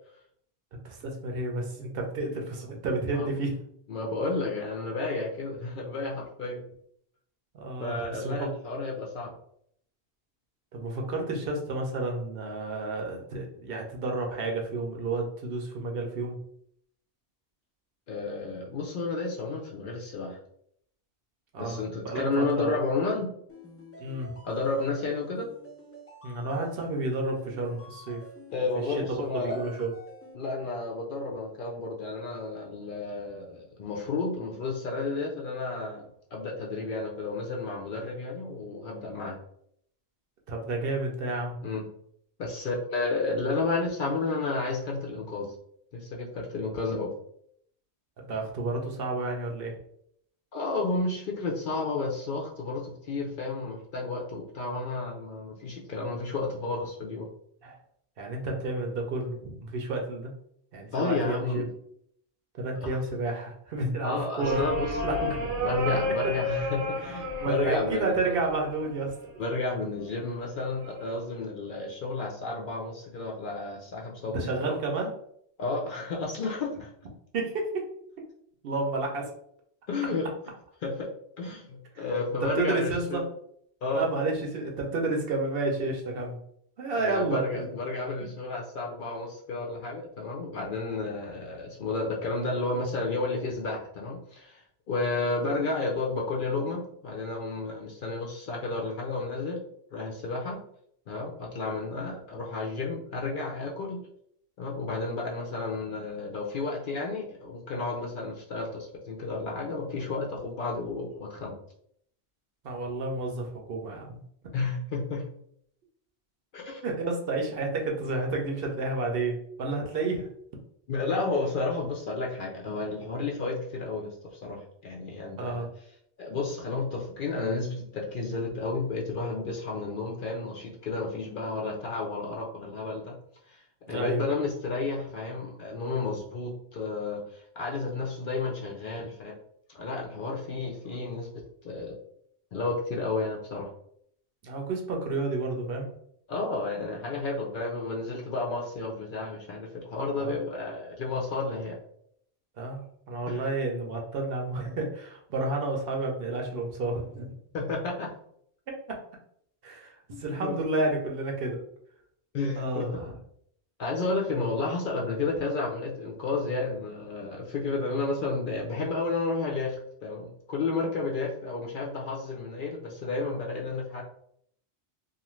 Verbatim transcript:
انت بتستثمر ايه بس؟ انت بتقتل في ص- انت بتهد ما فيه. ما بقول لك يعني انا بايع كده بايع حرفيا. اه بس فلا بفكر. الحوار هيبقى صعب. طب ما فكرتش يا اسطى مثلا آه، ت... يعني تدرب حاجة فيهم، اللي هو تدوس في مجال فيهم؟ أه بص هو انا دايس عموما في مجال السباحه. بس اه انت بتتكلم بقالك ان انا ادرب فترة. عموما، امم ادرب ناس يعني وكده. انا واحد صاحبي بيدرب في شرم في الصيف، أه وفي والله الشتاء بص برضه بيجيله انا، شغل. لا انا بتدرب انا كمان برضه يعني انا ال- المفروض المفروض السنه دي ديت ان انا ابدا تدريب يعني وكده، ونازل مع مدرب يعني وهبدا معاه. طب ده جامد ده يا عم. مم. بس أه اللي انا بقى نفسي اعمله ان انا عايز كارت الانقاذ. نفسي اجيب كارت الانقاذ قوي. ده اختباراته صعبة يعني ولا ايه؟ اه هو مش فكرة صعبة، بس هو اختباراته كتير فاهم، ومحتاج وقت وبتاع، وانا ما ما فيش الكلام، ما فيش وقت خالص في اليوم. يعني انت بتعمل ده كله مفيش وقت لده؟ يعني اه سبعة يا ايام عم. جيم، تلات ايام اه سباحة، بتلعب في اه اصل انا كورة، بص، تلعب برجع جولة. برجع ما انت برجع اكيد من هترجع مهدود يا اسطى. برجع من الجيم مثلا، قصدي من الشغل على الساعة أربعة ونص كده ولا الساعة خمسة انت ونص شغال فاهم. كمان؟ اه اصلا. اللهم لا حسن. آه، انت فبرجع من بتدرس يا اسطى؟ الشغل. لا اه معلش سي... انت بتدرس كمان، ماشي قشطة كمل. آه آه، يلا. برجع برجع من الشغل على الساعة أربعة ونص كده ولا حاجة تمام. وبعدين آه، اسمه ده ده الكلام ده اللي هو مثلا اليوم اللي فيه سباحة تمام. وبرجع يا دوبك باكل لي لقمة، بعدين أقوم مستني نص ساعة كده ولا حاجة، أقوم نازل رايح السباحة تمام. أطلع منها أروح على الجيم أرجع آكل تمام. وبعدين بقى مثلا آه، لو في وقت يعني ممكن أقعد مثلا أشتغل تاسكاتين كده ولا حاجة، مفيش وقت أخد بعضي و- وأتخمم. اه والله موظف حكومة يا عم. يا اسطى عيش حياتك، انت صحتك دي مش هتلاقيها بعدين ولا هتلاقيها؟ لا هو بصراحة بص أقول لك حاجة، هو الحوار ليه فوائد كتير قوي يا اسطى بصراحة، يعني أنت اه. بص خلينا متفقين، أنا نسبة التركيز زادت قوي، بقيت الواحد بيصحى من النوم فاهم نشيط كده، مفيش بقى ولا تعب ولا أرق ولا الهبل ده. بقيت ايوه. بنام مستريح فاهم، نومي مظبوط، آه، عقلي ذات نفسه دايما شغال فاهم. لا الحوار فيه فيه نسبة آه، حلاوة كتير قوي يعني بصراحة. هو جسمك رياضي برضه فاهم. اه يعني حاجة حلوة فاهم، ما نزلت بقى مصيف بتاع مش عارف الحوار ده اه. بيبقى ليه مصالح يعني. اه انا والله اللي معطلني عن بروح انا واصحابي ما بنقلعش القمصان. بس الحمد لله يعني كلنا كده. اه. عايز اقول لك ان والله حصل قبل كده كذا عمليه انقاذ يعني. أنا فكره ان انا مثلا بحب قوي ان انا اروح اليخت تمام، كل ما اركب اليخت او مش عارف ده حظ المنيل، بس دايما بلاقي ان انا في حد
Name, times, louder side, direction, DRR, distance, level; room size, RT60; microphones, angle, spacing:
voice 1, 0.8-3.5 7.5-8.3 10.7-16.4 21.5-22.7 24.0-24.3 26.2-28.2 28.9-29.0 29.3-29.9 40.5-41.6 48.2-49.8 57.6-57.8 58.2-60.3 60.7-61.6 62.6-64.6 65.0-65.4 67.4-69.1 74.3-75.1 77.3-77.9 78.6-79.3 81.9-82.0 82.6-83.2 83.9-86.4 86.8-87.7 112.6-114.2 116.8-120.3 125.4-125.7 133.9-134.2 144.4-145.9 150.2-150.4 152.6-157.4 158.9-159.0 159.6-161.6 162.6-163.1, right 2 dB, 65° right, 1 dB, 0.8 m, -31 dB
voice 2, 3.9-6.6 7.8-9.3 18.1-20.4 21.6-23.3 24.4-25.5 28.5-29.7 30.3-39.4 41.6-41.9 42.4-45.5 45.9-47.1 50.5-57.3 60.9-61.7 62.7-63.0 64.0-68.2 69.4-74.8 75.6-76.9 79.9-80.3 80.8-81.1 81.4-83.2 83.8-84.1 86.9-94.6 94.9-99.6 99.9-100.6 101.1-104.0 104.6-111.5 114.5-115.2 116.5-116.8 120.9-125.7 126.2-133.1 133.5-139.4 139.7-142.0 142.5-143.7 146.3-151.8 153.3-153.5 157.5-158.2 160.1-160.6 162.3-163.0 163.8-174.0, left 3 dB, 60° left, -1 dB, 0.6 m, -32 dB
sound 1, 23.5-30.3, left 1 dB, 25° left, 0.3 m, -49 dB
sound 2, 64.4-69.4 70.6-71.1, left 1 dB, 80° right, 1.0 m, -32 dB
2.5 x 2.4 x 3.0 m, 0.69 s
omnidirectional pair, 1.1 m